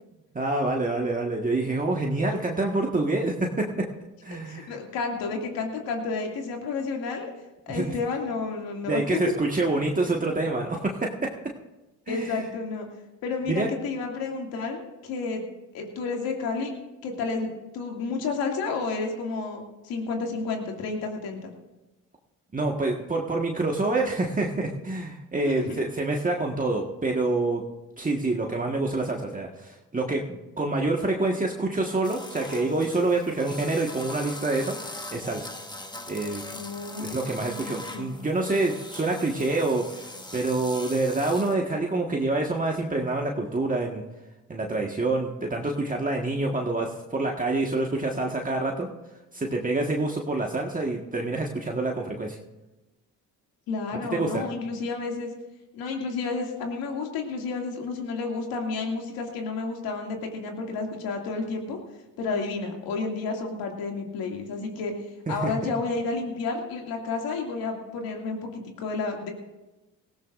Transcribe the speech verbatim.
Ah, vale, vale, vale. Yo dije, oh, genial, canta en portugués. No, canto, de que canto, canto, de ahí que sea profesional, Esteban, no, no, De ahí no. que se escuche bonito es otro tema, ¿no? Exacto, no. Pero mira que te Mira, iba a preguntar que eh, tú eres de Cali, ¿qué tal es? ¿Tú mucha salsa o eres como cincuenta cincuenta treinta setenta? no, pues por, por mi crossover eh, se, se mezcla con todo, pero sí, sí, lo que más me gusta es la salsa. O sea, lo que con mayor frecuencia escucho solo, o sea, que digo hoy solo voy a escuchar un género y pongo una lista de eso, es salsa. Es, es lo que más escucho. Yo no sé, suena cliché, o, pero de verdad uno de Cali como que lleva eso más impregnado en la cultura, en, en la tradición, de tanto escucharla de niño cuando vas por la calle y solo escuchas salsa cada rato, se te pega ese gusto por la salsa y terminas escuchándola con frecuencia. ¿A ti te Claro, gusta? no, inclusive a veces, no, inclusive a veces, a mí me gusta, inclusive a veces uno si no le gusta, a mí hay músicas que no me gustaban de pequeña porque las escuchaba todo el tiempo, pero adivina, hoy en día son parte de mi playlist, así que ahora ya voy a ir a limpiar la casa y voy a ponerme un poquitico de la, de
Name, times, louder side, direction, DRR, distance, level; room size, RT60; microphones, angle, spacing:
voice 1, 0.3-3.9 4.2-4.7 7.7-7.9 8.9-11.3 12.1-12.4 13.5-13.7 22.5-27.6 28.0-35.5 36.1-36.5 37.0-44.0 44.5-48.9 49.3-52.4 54.1-54.4 65.3-65.7, right 2 dB, 20° right, 0 dB, 1.6 m, -27 dB
voice 2, 4.4-7.3 7.7-9.2 12.1-12.9 13.2-15.4 15.7-16.7 17.0-21.5 25.4-25.9 36.5-38.2 53.7-55.3 55.7-61.8 62.2-69.3, left 4 dB, 80° left, 1 dB, 2.5 m, -31 dB
sound 1, 32.0-41.6, left 2 dB, 10° left, 1.3 m, -41 dB
18.5 x 16.0 x 2.6 m, 1.1 s
supercardioid pair, 65°, 36 cm